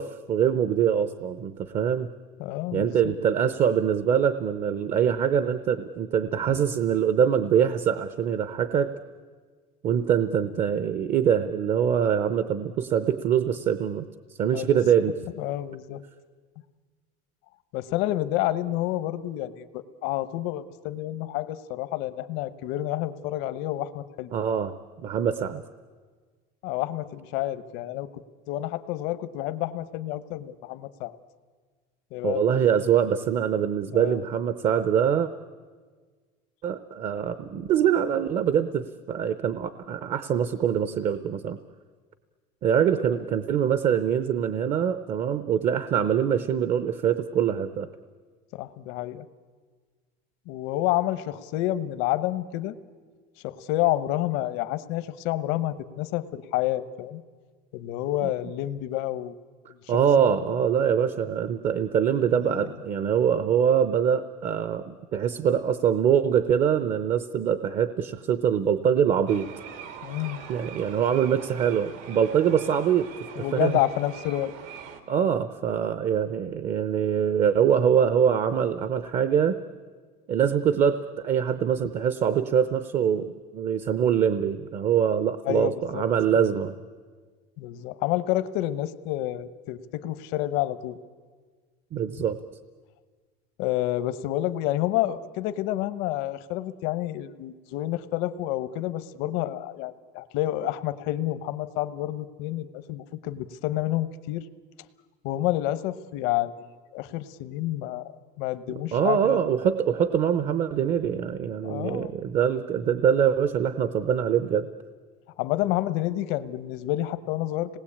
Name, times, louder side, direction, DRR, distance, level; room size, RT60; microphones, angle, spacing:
voice 1, 0.0-2.1 2.7-8.9 9.8-14.0 14.4-15.2 24.3-24.7 25.0-25.6 32.2-35.3 36.6-41.6 42.6-47.9 58.2-58.3 59.9-69.5 70.5-73.1 73.5-73.7 75.1-79.6 80.3-86.7 91.9-92.4 108.9-114.7, right 8 dB, 40° right, 13 dB, 0.7 m, -24 dB
voice 2, 2.4-3.1 6.5-6.6 14.5-14.8 15.4-16.0 17.7-24.3 26.6-31.2 32.1-32.4 33.9-34.2 43.0-43.2 48.5-49.3 50.5-52.8 53.4-57.2 57.7-59.4 59.7-60.4 62.4-62.7 70.0-70.4 73.4-74.5 85.4-86.4 87.6-91.0 93.6-104.5 105.2-106.7 106.9-108.1 108.4-109.5 111.6-112.1 115.4-117.8, left 14 dB, 75° left, 13 dB, 1.1 m, -29 dB
sound 1, 69.3-75.0, right 8 dB, 85° right, 2.7 m, -42 dB
26.5 x 19.5 x 8.7 m, 1.5 s
cardioid pair, 165°, 19 cm